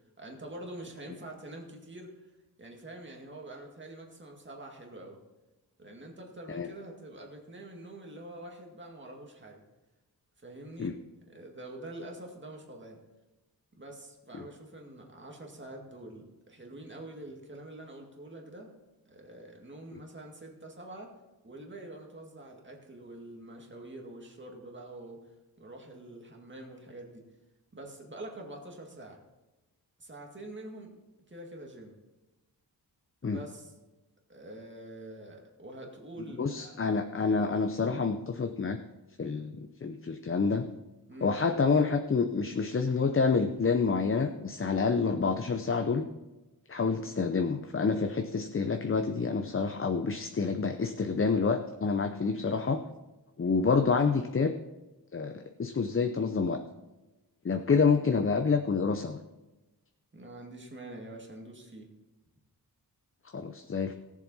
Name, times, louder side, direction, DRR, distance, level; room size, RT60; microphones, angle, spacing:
voice 1, 0.2-2.1 2.6-5.2 5.8-9.6 10.4-11.0 11.3-13.0 13.8-18.7 19.1-21.1 21.4-25.2 25.6-27.2 27.7-29.2 30.0-31.0 31.3-32.0 33.3-33.7 34.3-36.8 37.8-38.0 41.1-41.4 46.8-47.1 52.2-52.5 57.9-58.2 60.1-61.9, right 1 dB, 30° right, 0 dB, 2.1 m, -46 dB
voice 2, 36.4-38.8 39.2-40.6 41.2-46.1 46.7-52.8 53.4-54.5 55.1-56.6 57.4-59.2 63.3-63.9, left 4 dB, 35° left, 6 dB, 0.6 m, -28 dB
17.0 x 7.5 x 4.1 m, 1.1 s
wide cardioid pair, 100°, 40 cm